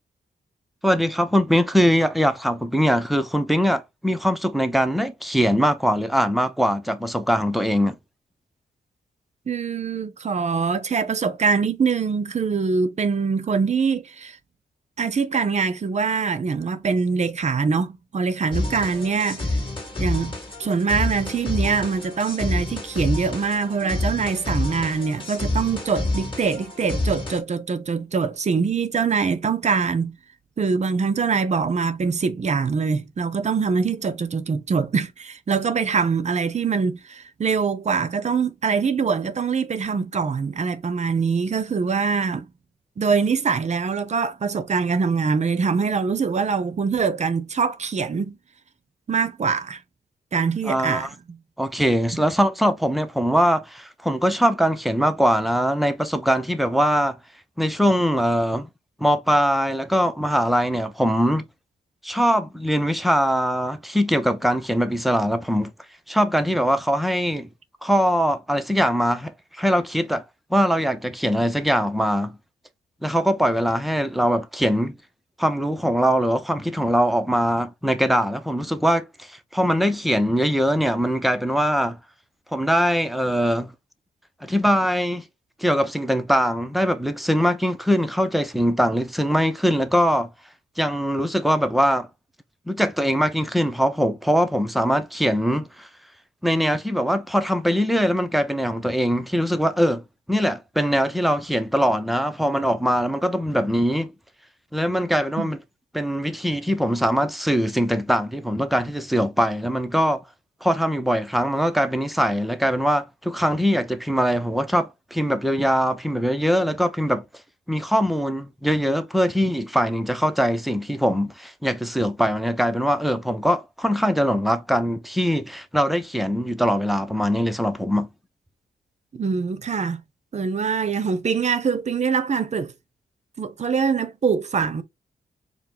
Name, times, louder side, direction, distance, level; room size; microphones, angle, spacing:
voice 1, 0.8-8.0 50.6-51.1 51.6-57.2 57.6-58.7 59.0-61.5 62.0-65.7 66.1-67.5 67.8-70.2 70.5-72.4 73.0-75.0 75.4-82.0 82.5-83.7 84.4-85.2 85.6-90.3 90.8-92.1 92.7-95.9 96.4-104.1 104.7-105.6 105.9-110.2 110.6-117.2 117.7-128.1, equal, ahead, 0.5 m, -22 dB
voice 2, 9.5-14.4 15.0-19.5 20.0-20.3 20.6-30.2 30.6-42.5 43.0-48.4 49.1-49.8 50.3-51.1 105.4-105.5 129.1-130.0 130.3-132.7 133.4-134.8, right 5 dB, 40° right, 0.6 m, -23 dB
sound 1, 18.5-27.4, left 2 dB, 30° left, 1.9 m, -28 dB
4.7 x 2.1 x 3.6 m
wide cardioid pair, 110°, 18 cm